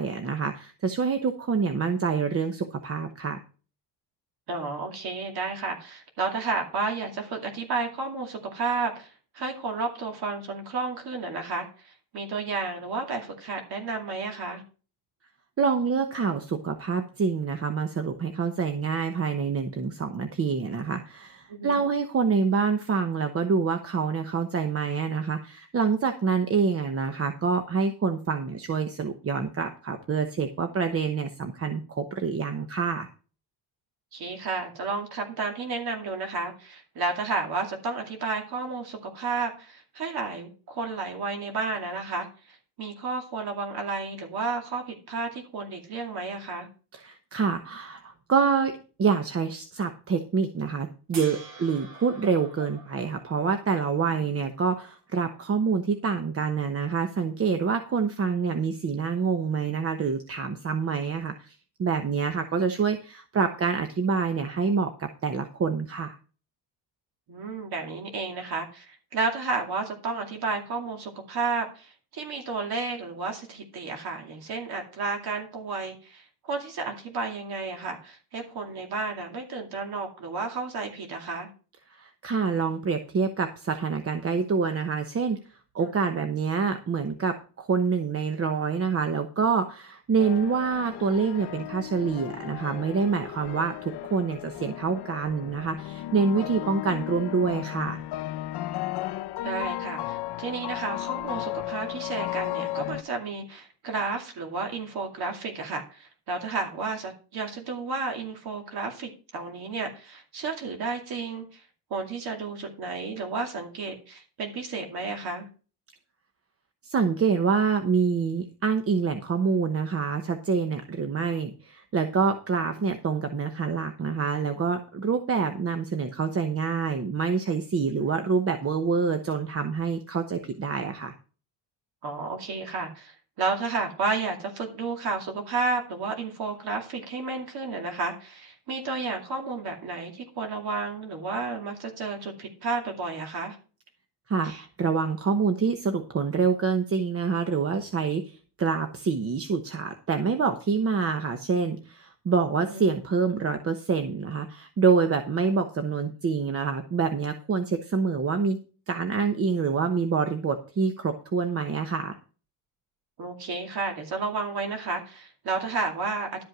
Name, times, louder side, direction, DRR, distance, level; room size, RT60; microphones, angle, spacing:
voice 1, 0.0-3.4 15.6-33.1 46.9-66.2 81.9-85.4 85.7-98.0 116.8-131.1 144.3-158.6 158.9-162.2, right 5 dB, 35° right, 7 dB, 1.0 m, -26 dB
voice 2, 4.5-14.6 21.5-21.8 34.1-46.7 67.3-81.5 85.8-86.1 96.3-96.8 99.4-111.6 111.9-115.5 127.9-128.0 132.0-143.6 144.4-144.6 152.6-152.9 163.2-166.4, right 4 dB, 60° right, 3 dB, 2.4 m, -32 dB
sound 1, 51.1-54.4 56.4-56.5, right 4 dB, 80° right, 3.8 m, -45 dB
sound 2, 90.2-103.0, left 16 dB, 70° left, 0.8 m, -35 dB
12.0 x 5.4 x 6.1 m, 0.36 s
cardioid pair, 120°, 42 cm